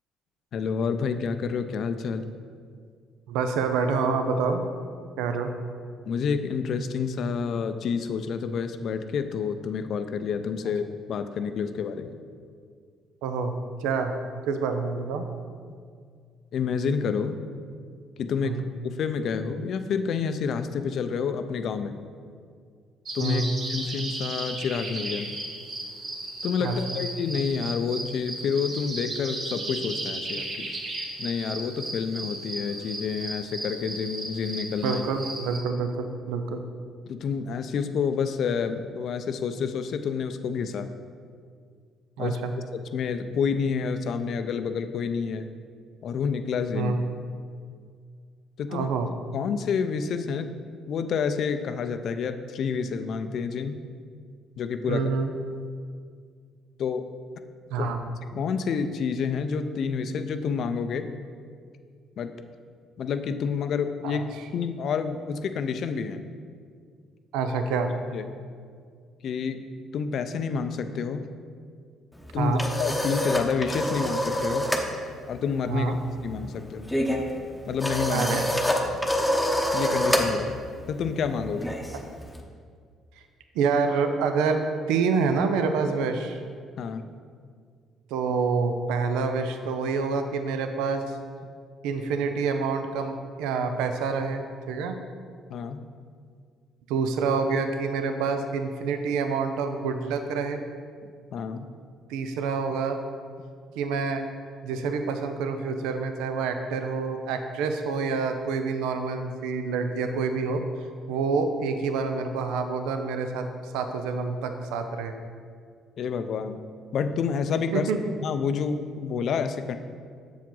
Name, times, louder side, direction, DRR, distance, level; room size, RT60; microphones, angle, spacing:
voice 1, 0.5-2.3 6.1-12.1 16.5-17.4 18.2-22.0 23.1-23.4 23.7-25.3 26.4-30.7 31.2-35.0 37.1-40.9 42.2-42.4 42.7-45.5 46.0-46.9 48.6-48.9 49.3-50.5 50.9-53.8 54.6-55.0 56.8-57.0 57.8-57.9 58.3-61.1 62.2-62.3 63.0-64.3 64.5-66.2 68.1-68.3 69.2-69.6 69.9-71.2 72.3-74.7 75.3-75.9 76.2-76.9 77.7-78.3 79.7-80.5 80.9-81.7 86.8-87.1 95.5-95.8 101.3-101.7 116.0-116.6 116.9-117.9 118.2-119.8, left 6 dB, 65° left, 9 dB, 0.4 m, -29 dB
voice 2, 3.3-4.6 5.2-5.5 13.2-13.5 13.8-14.1 14.5-15.3 18.4-18.7 23.2-23.5 26.6-27.0 34.8-36.6 42.2-42.5 46.7-47.0 48.7-49.1 54.9-55.3 57.7-58.1 64.0-64.2 67.3-67.9 72.4-72.6 75.7-76.0 78.1-78.5 83.6-86.4 88.1-91.0 91.8-95.0 96.9-100.6 102.1-103.0 103.8-104.2 104.6-110.6 111.1-115.1 117.7-118.0, right 5 dB, 85° right, 7 dB, 0.4 m, -27 dB
sound 1, 23.1-35.6, right 2 dB, 55° right, 1.2 m, -35 dB
rotary phone dial, 72.2-74.9 75.2-75.5 75.7-82.4, equal, 5° left, 0.8 m, -27 dB
7.1 x 4.7 x 3.8 m, 2.1 s
supercardioid pair, 65°, 0 cm